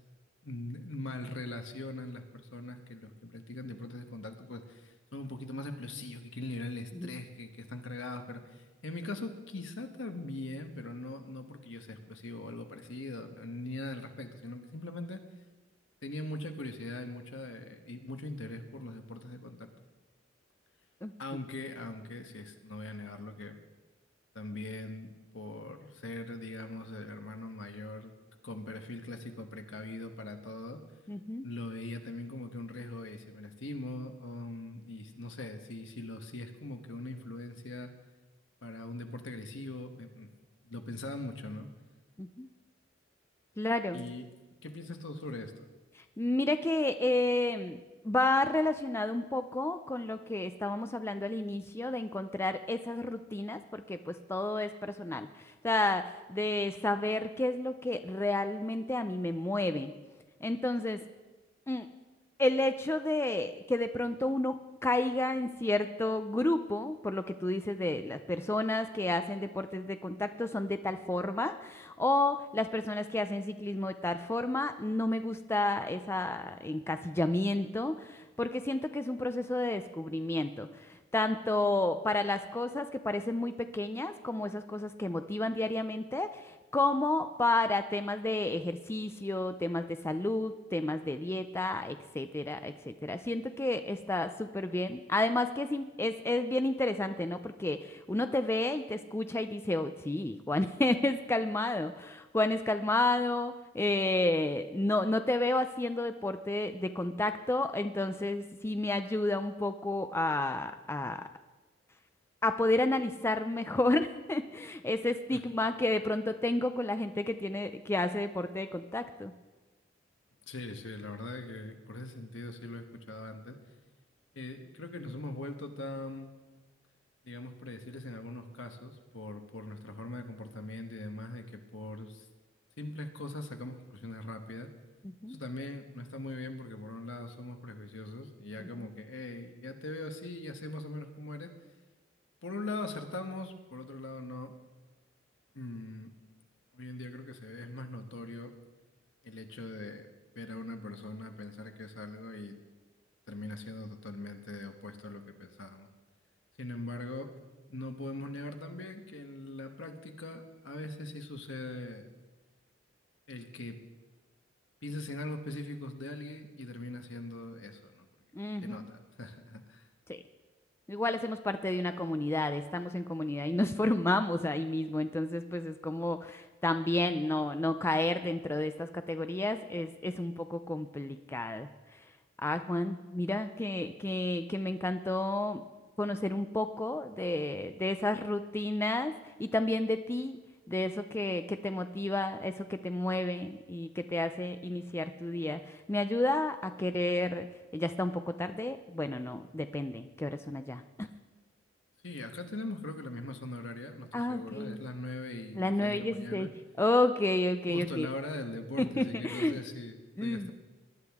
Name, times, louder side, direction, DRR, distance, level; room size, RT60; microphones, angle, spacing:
voice 1, 0.4-15.2 16.0-19.7 21.2-23.6 24.3-28.1 28.4-30.8 31.4-37.9 38.6-40.3 40.6-41.7 43.9-44.2 44.6-45.7 115.3-115.4 120.5-123.6 124.3-126.3 127.2-132.3 132.8-134.7 135.3-141.5 142.4-144.5 145.5-146.1 146.7-148.5 149.2-150.1 150.3-152.6 153.3-155.9 156.6-157.3 157.7-162.1 163.3-163.8 164.8-168.1 168.6-169.9 202.0-206.5 207.7-210.5, left 2 dB, 80° left, 6 dB, 1.2 m, -41 dB
voice 2, 31.1-31.5 42.2-42.5 43.6-44.0 46.0-59.9 60.4-61.0 61.7-61.9 62.4-111.2 112.4-119.3 135.2-135.4 138.6-138.9 168.3-168.9 170.1-170.2 170.9-181.7 182.4-185.6 186.0-189.1 189.4-190.4 190.7-197.5 197.7-201.1 204.1-204.8 205.6-206.5 206.8-208.1 208.8-209.6 210.2-210.5, left 2 dB, 15° left, 9 dB, 0.4 m, -31 dB
19.0 x 11.5 x 3.6 m, 1.2 s
head